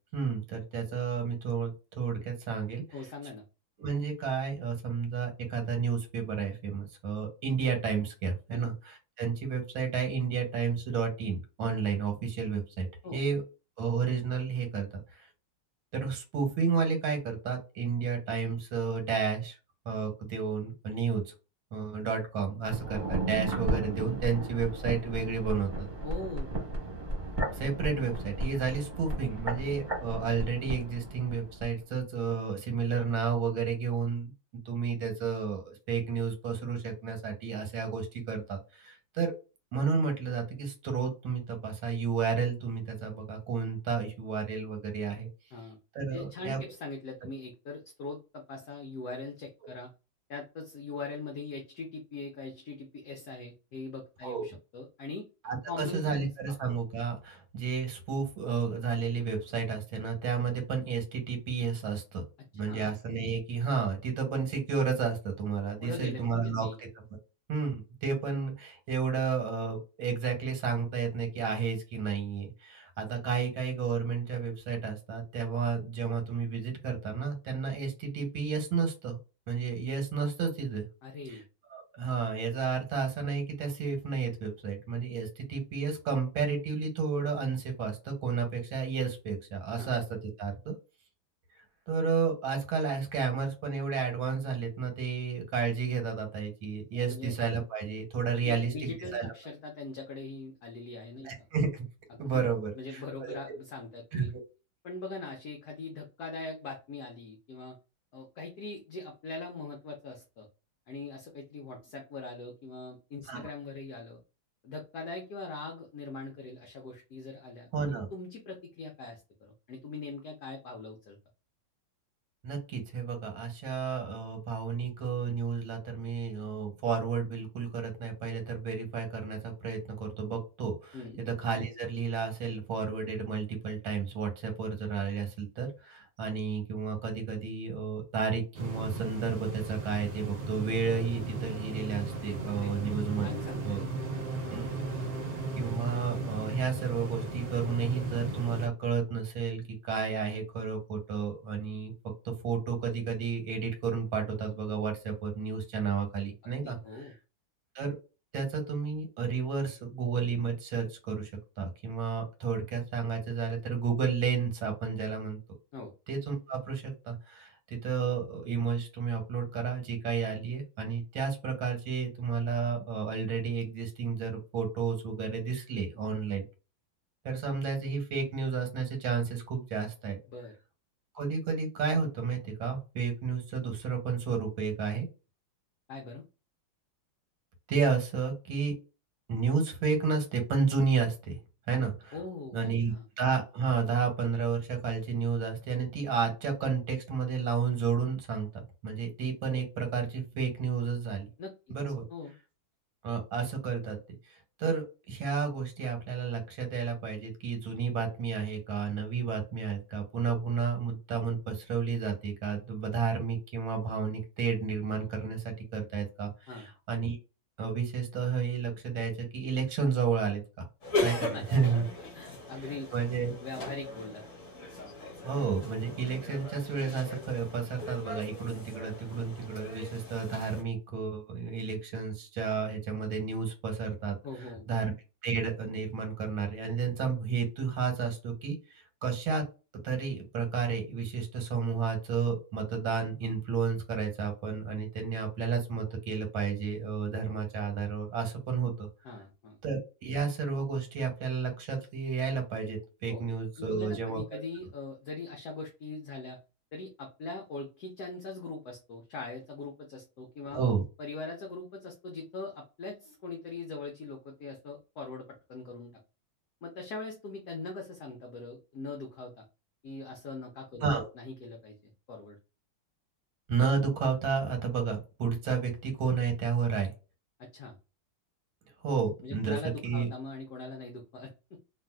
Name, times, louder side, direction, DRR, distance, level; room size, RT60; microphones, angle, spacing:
voice 1, 0.1-2.8 3.8-13.4 13.8-15.3 15.9-19.6 19.9-21.3 21.7-25.9 27.5-34.3 34.6-39.3 39.7-45.3 45.9-46.6 54.2-54.4 55.4-62.2 62.5-67.0 67.5-79.2 79.5-80.9 81.3-81.4 81.7-90.0 90.4-90.7 91.9-99.3 101.2-101.9 102.2-103.4 104.1-104.4 113.3-113.5 117.7-118.1 122.4-143.3 143.6-143.9 144.5-144.7 145.6-151.9 152.2-156.8 157.7-158.0 158.3-161.3 161.6-165.4 166.1-176.4 177.2-180.2 181.1-185.1 187.7-188.8 189.3-191.4 191.7-192.2 192.5-201.3 201.7-202.0 203.0-204.0 204.3-217.2 217.6-220.7 221.0-221.8 222.9-223.3 225.2-234.9 235.2-239.4 239.8-248.9 249.6-254.4 260.5-260.8 270.8-271.0 273.5-276.9 278.8-279.6 279.8-280.1, right 6 dB, 75° right, 4 dB, 1.6 m, -31 dB
voice 2, 2.9-3.4 8.5-8.7 13.0-13.2 26.0-26.6 45.5-45.8 46.1-49.9 50.3-55.2 55.7-56.3 62.6-62.9 65.8-66.8 81.0-81.4 89.8-89.9 96.9-97.4 98.4-101.3 102.1-102.4 102.8-104.3 104.8-107.8 108.1-110.5 110.9-114.2 114.6-121.2 130.9-131.2 142.6-142.8 143.2-144.1 156.6-157.1 165.7-165.9 180.3-180.6 185.9-186.2 192.1-193.0 201.4-201.7 202.1-202.3 216.5-216.7 221.0-221.1 221.3-221.7 222.1-222.9 223.4-224.2 234.2-234.8 249.0-249.6 253.1-253.2 253.6-256.4 256.7-260.6 261.0-265.9 266.6-269.4 269.8-270.9 271.1-271.8 272.1-272.4 277.4-277.8 279.2-281.3, left 3 dB, 70° left, 2 dB, 0.9 m, -41 dB
sound 1, 22.7-31.7 32.0-32.1, right 1 dB, 30° right, 1.1 m, -34 dB
Fizzzy C drone, 138.5-148.7, right 3 dB, 60° right, 1.1 m, -36 dB
sound 2, 220.8-230.6, left 2 dB, 55° left, 1.1 m, -38 dB
3.1 x 2.6 x 2.2 m, 0.30 s
omnidirectional pair, 2.2 m